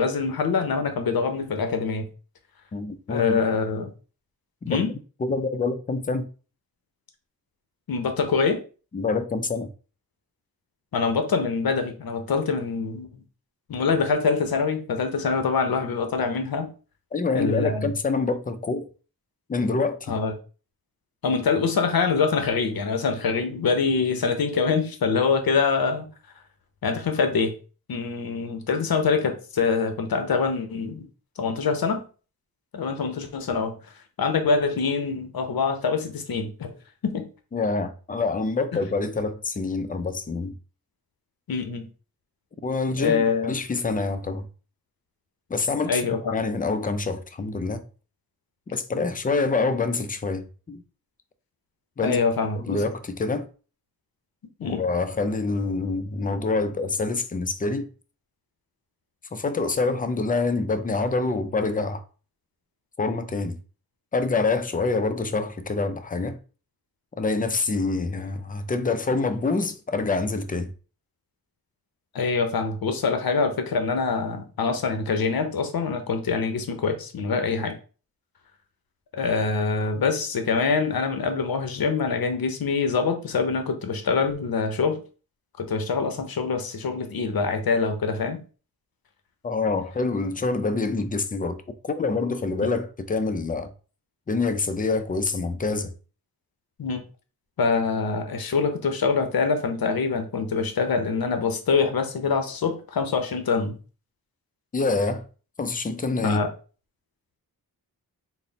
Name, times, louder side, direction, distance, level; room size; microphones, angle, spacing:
voice 1, 0.0-2.1 3.1-3.9 4.7-4.9 7.9-8.6 10.9-13.1 13.7-16.7 17.3-17.9 20.1-20.3 21.2-26.1 26.8-27.5 27.9-31.1 31.4-32.0 32.7-33.7 34.2-36.7 37.0-37.3 41.5-41.9 43.0-43.5 45.8-46.2 52.0-52.8 54.6-54.8 72.1-77.8 79.1-85.0 85.6-88.4 96.8-97.0 97.6-103.8 106.2-106.5, left 5 dB, 65° left, 0.8 m, -24 dB
voice 2, 2.7-3.4 4.6-4.8 5.2-6.3 8.9-9.7 17.1-18.9 19.5-20.2 37.5-40.6 42.6-44.5 45.5-47.9 48.7-50.8 52.0-52.2 52.6-53.5 54.6-57.9 59.3-62.0 63.0-63.6 64.1-66.4 67.2-70.7 89.4-93.7 94.3-95.9 104.7-105.2 105.6-106.4, left 3 dB, 25° left, 0.3 m, -26 dB
4.0 x 2.1 x 3.9 m
wide cardioid pair, 135°, 38 cm